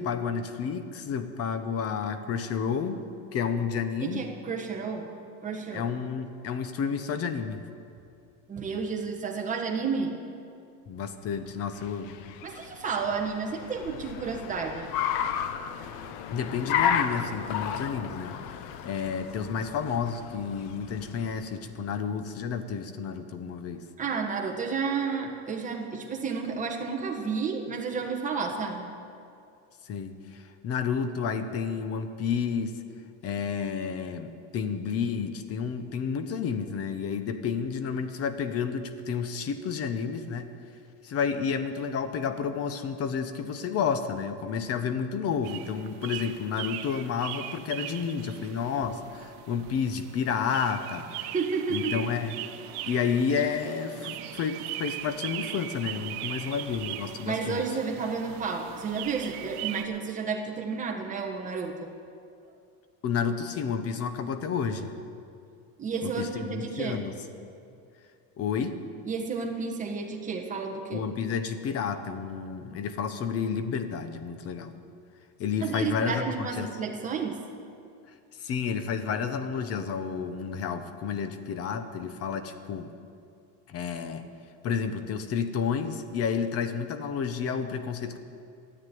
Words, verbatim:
pago a Netflix, eu pago a Crunchyroll, que é um de O que que anime. é Crunchyroll? É Crunchyroll. um, é um streaming só de anime. Meu Jesus do céu, você gosta de anime? Bastante. Nossa, eu amo. Mas o que que fala o anime? Eu sempre tenho, tive curiosidade. Depende do anime, assim, tem muitos animes, né? É, tem os mais famosos que muita gente conhece, tipo Naruto. Você já deve ter visto Naruto alguma vez. Ah, Naruto, eu já. Eu já. Tipo assim, eu, nunca- eu acho que eu nunca vi, mas eu já ouvi falar, sabe? Sei. Naruto, aí tem One Piece, é, tem Bleach, tem, um, tem muitos animes, né? E aí depende, normalmente você vai pegando, tipo, tem os tipos de animes, né? Você vai, e é muito legal pegar por algum assunto, às vezes, que você gosta, né? Eu comecei a ver muito novo. Então, por exemplo, Naruto eu amava porque era de ninja. Eu falei, nossa, One Piece de pirata. Então é. E aí é. Foi, fez parte da minha infância, né? Eu nunca mais larguei, eu gosto Mas hoje bastante. você tá vendo qual? Você já viu? Você- Eu imagino que você já deve ter terminado, né? O Naruto. O Naruto sim, o One Piece não acabou até hoje. E O esse One Piece One tem Piece é de vinte anos. quê? Oi? E esse One Piece aí é de quê? Fala do O One quê? Piece é de pirata, é um- ele fala sobre liberdade, muito legal. Ele Mas faz ele várias traz tipo umas analogias. reflexões? Sim, ele faz várias analogias ao mundo real. Como ele é de pirata, ele fala tipo. É, por exemplo, tem os tritões, e aí ele traz muita analogia ao preconceito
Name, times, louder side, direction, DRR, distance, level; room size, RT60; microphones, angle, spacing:
voice 1, 0.0-3.0 3.3-4.3 5.7-7.6 10.9-12.2 16.3-18.4 18.8-23.9 29.8-32.8 33.2-40.5 41.0-51.3 51.7-52.3 52.9-57.7 63.0-65.0 66.0-67.1 68.4-68.8 70.9-74.7 75.4-76.7 78.4-82.9 83.7-84.2 84.6-88.2, left 6 dB, 35° left, 10 dB, 0.9 m, -31 dB
voice 2, 4.0-5.1 5.4-5.8 8.5-10.1 12.4-14.9 24.0-28.9 51.3-51.9 57.2-61.9 65.8-67.0 69.1-71.0 75.6-77.4, right 5 dB, 15° right, 1 dB, 1.5 m, -31 dB
Car, 11.4-21.6, left 8 dB, 65° left, 1.0 m, -33 dB
sound 1, 45.4-59.8, right 13 dB, 85° right, 1.0 m, -39 dB
13.5 x 8.8 x 9.3 m, 2.4 s
cardioid pair, 155°, 44 cm